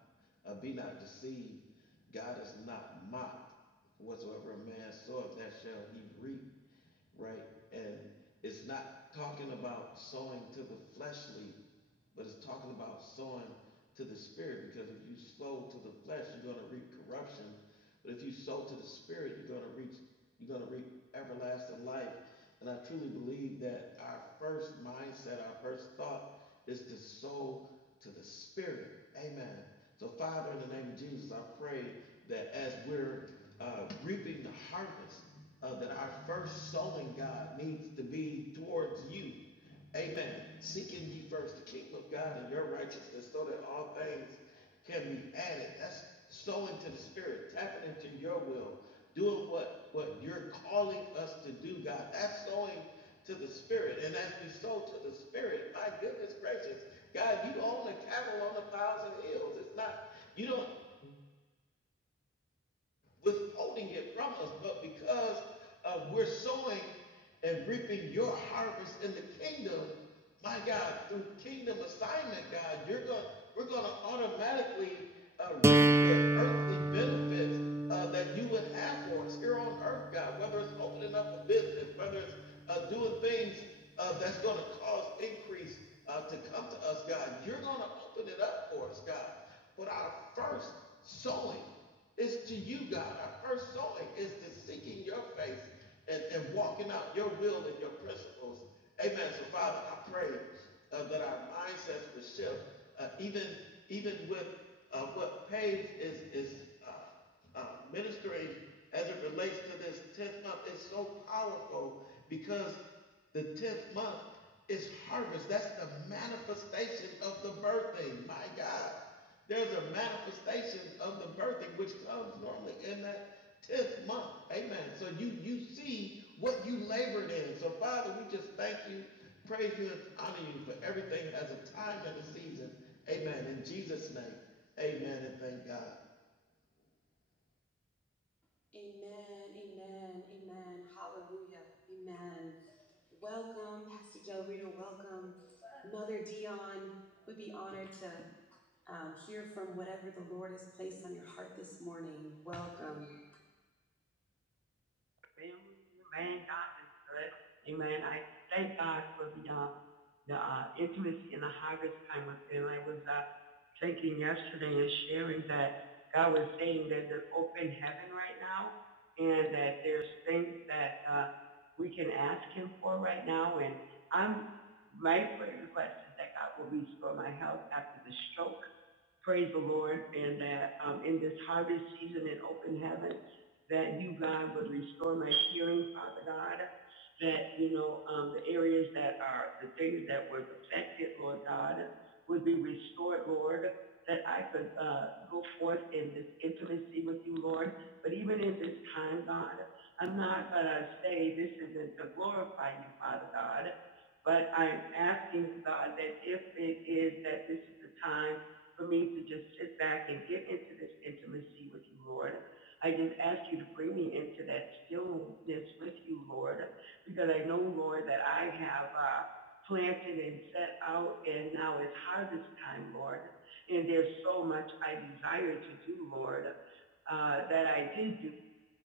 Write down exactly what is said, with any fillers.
Uh, be not deceived. God is not mocked. Whatsoever a man soweth, that shall he reap. Right? And it's not talking about sowing to the fleshly, but it's talking about sowing to the spirit. Because if you sow to the flesh, you're going to reap corruption. But if you sow to the spirit, you're going to reach, you're going to reap everlasting life. And I truly believe that our first mindset, our first thought is to sow to the spirit. Amen. So Father, in the name of Jesus, I pray that as we're uh, reaping the harvest, uh, that our first sowing, God, needs to be towards you. Amen. Seeking ye first the kingdom of God and your righteousness so that all things can be added. That's sowing to the spirit, tapping into your will, doing what, what you're calling us to do, God. That's sowing to the spirit. And as we sow to the spirit, my goodness gracious, God, you own a cattle on a thousand hills. It's not, you don't withholding it from us, but because uh, we're sowing and reaping your harvest in the kingdom, my God, through kingdom assignment, God, you're going, we're going to automatically uh, reap the earthly benefits uh, that you would have for us here on earth, God, whether it's opening up a business, whether it's uh, doing things uh, that's going to cause increase uh, to come to us, God. You're going to open it up for us, God. But our first sowing is to you, God. Our first sowing is to seeking your face and, and walking out your will and your principles. Amen. So, Father, I pray uh, that our mindsets will shift, uh, even even with uh, what Paige is is uh, uh, ministering as it relates to this tenth month. It's so powerful because the tenth month is harvest. That's the manifestation of the birthing. My God. There's a manifestation of the birthing which comes normally in that tenth month. Amen. So you you see what you labored in. So Father, we just thank you, praise you, and honor you for everything that has a time and a season. Amen. In Jesus' name, amen, and thank God. Amen, amen, amen. Hallelujah. Amen. Welcome, Pastor Del Rito. Welcome, Mother Dion. We'd be honored to Um, hear from whatever the Lord has placed on your heart this morning. Welcome. Amen. God is good. Amen. I thank God for the uh, the uh, intimacy in the harvest time with Him. I was uh, thinking yesterday and sharing that God was saying there's an open heaven right now, and that there's things that uh, we can ask Him for right now. And I'm my prayer request is that God will restore my health after the stroke. Praise the Lord, and that um, in this harvest season in open heaven, that you, God, would restore my hearing, Father God, that, you know, um, the areas that are, the things that were affected, Lord God, would be restored, Lord, that I could uh, go forth in this intimacy with you, Lord. But even in this time, God, I'm not going to say this isn't to glorify you, Father God, but I'm asking, God, that if it is that this is the time for me to just sit back and get into this intimacy with you, Lord, I just ask you to bring me into that stillness with you, Lord, because I know, Lord, that I have uh, planted and set out, and now it's harvest time, Lord, and there's so much I desire to do, Lord, uh, that I did do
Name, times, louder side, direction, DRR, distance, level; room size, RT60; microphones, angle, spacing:
voice 1, 0.4-1.6 2.1-3.3 4.0-6.4 7.1-7.4 7.7-8.1 8.4-8.8 9.1-11.5 12.1-13.5 14.0-19.9 20.4-20.8 21.1-26.2 26.7-27.6 28.0-28.9 29.1-29.7 30.0-31.9 32.2-46.0 46.3-61.1 63.2-70.0 70.4-77.6 77.9-90.8 91.0-91.8 92.2-98.7 99.0-102.7 102.9-103.6 103.9-104.5 104.9-107.1 107.4-108.6 108.9-112.8 113.3-114.2 114.7-118.9 119.2-134.4 134.8-136.0, left 1 dB, 55° left, 0 dB, 2.4 m, -40 dB
sound 1, 75.6-81.6, right 1 dB, 15° right, 0.4 m, -31 dB
voice 2, 138.7-146.9 147.2-148.2 148.8-153.4, equal, 10° left, -3 dB, 3.1 m, -47 dB
voice 3, 155.4-155.8 156.0-157.3 157.7-158.2 158.5-159.7 160.3-163.3 163.8-165.7 166.1-168.7 169.2-171.3 171.8-173.8 174.1-174.5 174.9-178.7 179.2-183.2 183.7-186.7 186.9-191.9 192.3-193.7 194.1-197.7 198.0-199.7 200.0-203.7 204.2-207.6 208.0-208.4 208.8-212.4 212.8-219.3 219.6-226.6 227.1-228.3, right 4 dB, 85° right, 8 dB, 1.0 m, -36 dB
20.0 x 9.5 x 5.3 m, 1.3 s
head